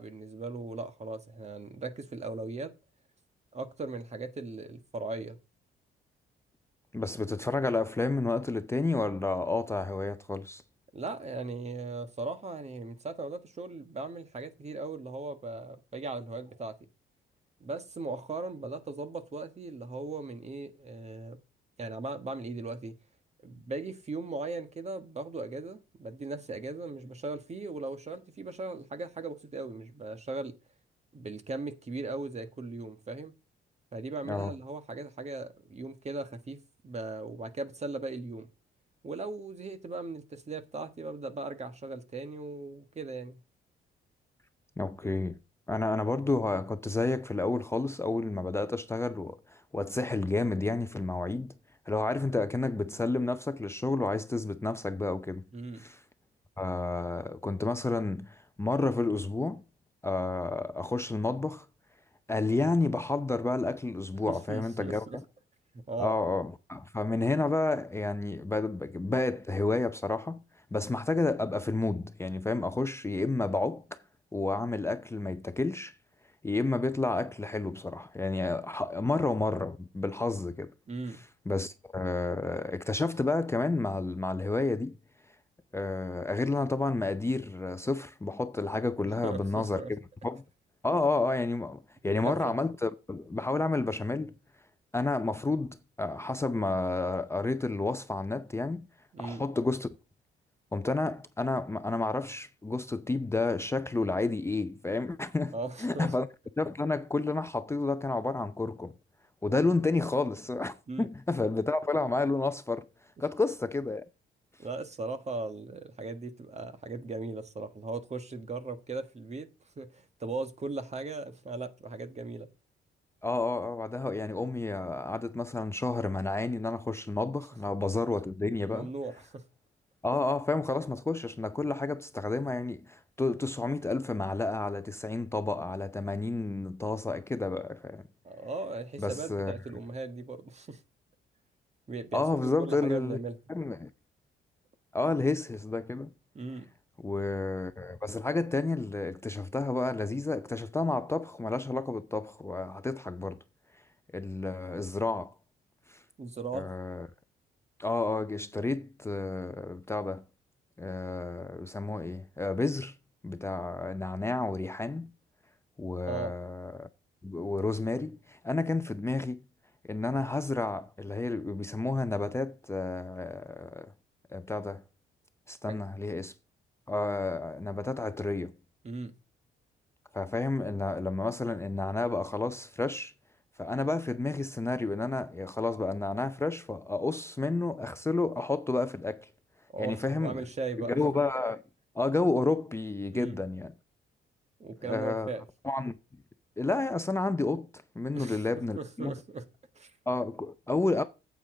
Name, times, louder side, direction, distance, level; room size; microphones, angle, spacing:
voice 1, 0.0-2.7 3.5-5.4 10.9-16.7 17.6-21.4 21.8-23.0 23.4-30.5 31.1-33.3 33.9-36.6 36.8-38.5 39.0-43.4 55.5-55.8 64.3-65.2 65.7-66.2 80.9-81.2 89.0-89.9 92.2-92.5 99.1-99.4 105.5-106.1 110.9-111.1 114.6-119.5 119.8-122.5 128.7-129.4 138.2-140.8 141.9-143.4 146.3-146.7 156.2-156.7 166.1-166.4 175.7-175.8 178.8-179.1 189.7-191.0 193.1-193.4 194.6-195.4 198.1-198.4 198.7-199.5 199.7-199.9, right 3 dB, 35° right, 1.4 m, -38 dB
voice 2, 6.9-10.6 34.3-34.5 44.8-45.4 45.7-51.5 51.9-55.4 55.8-56.0 56.6-59.6 60.0-61.7 62.3-65.0 66.0-70.4 70.7-74.0 74.3-76.0 76.4-80.7 81.1-85.0 85.3-85.4 85.7-90.4 90.8-94.3 94.9-98.8 99.2-99.9 100.7-106.3 106.6-108.9 109.4-112.9 113.2-114.0 123.2-128.9 130.0-138.0 139.0-139.5 142.1-143.2 143.5-143.9 144.9-146.1 147.0-153.4 153.7-153.8 154.1-155.3 155.9-156.0 156.5-157.1 157.8-160.2 160.8-162.9 163.2-165.1 165.8-166.9 167.2-169.4 169.8-173.9 174.3-174.8 175.5-176.3 176.9-178.5 180.1-183.1 183.6-189.3 189.8-190.4 190.8-191.6 191.9-193.7 194.8-195.3 195.6-196.0 196.6-197.7 198.0-199.1 200.1-201.0, left 3 dB, 15° left, 0.6 m, -31 dB
9.0 x 8.4 x 3.8 m
cardioid pair, 90°, 20 cm